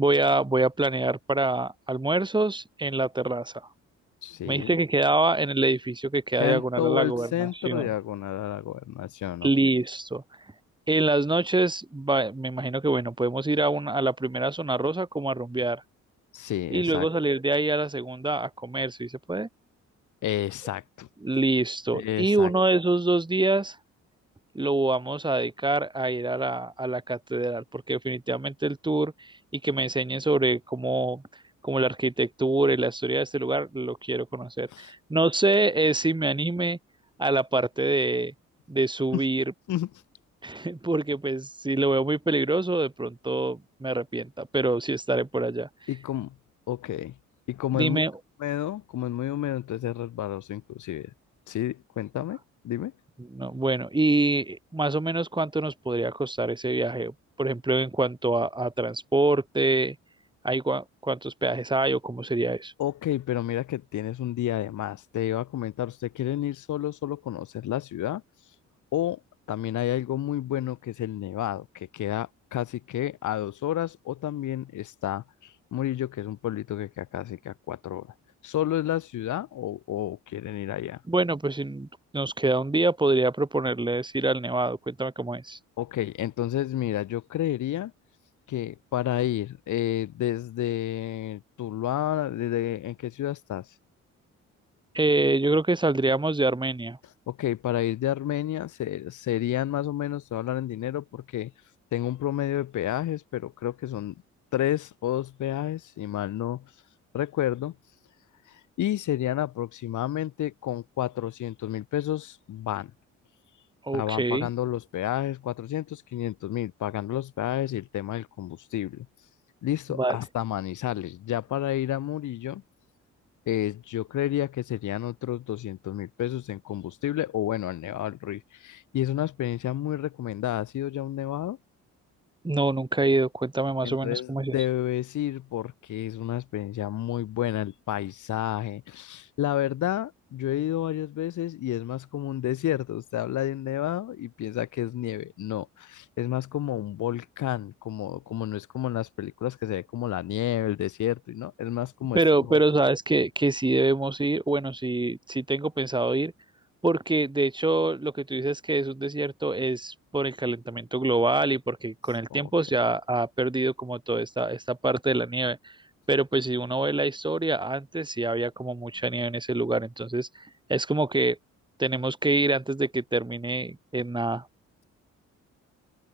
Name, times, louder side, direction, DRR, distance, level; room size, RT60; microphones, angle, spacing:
voice 1, 0.0-3.7 4.5-7.9 9.4-10.2 10.9-15.8 16.7-19.5 21.2-23.8 24.5-31.2 31.6-36.8 37.2-38.3 38.7-39.4 40.4-45.7 47.7-48.1 53.3-59.9 60.4-62.7 81.1-81.9 82.1-85.6 94.9-97.0 113.9-114.5 119.9-120.2 132.4-134.6 152.1-156.3 156.8-165.7 166.1-171.4 171.8-174.4, right 2 dB, 15° right, 5.0 m, -25 dB
voice 2, 4.2-4.7 6.4-9.5 16.3-17.1 20.2-21.1 21.9-22.5 34.7-34.9 39.1-39.2 39.7-39.9 45.9-46.3 46.7-47.1 47.5-48.1 48.4-51.1 51.5-52.4 52.6-52.9 62.8-68.2 68.9-69.2 69.5-78.1 78.4-81.0 85.8-87.9 88.5-93.7 97.3-101.5 101.9-104.1 104.5-106.6 107.1-107.7 108.8-112.9 113.9-119.1 119.6-122.6 123.5-131.6 133.8-152.2 152.5-152.6 162.3-162.5, left 12 dB, 75° left, 7.7 m, -30 dB
open air
cardioid pair, 90°, 30 cm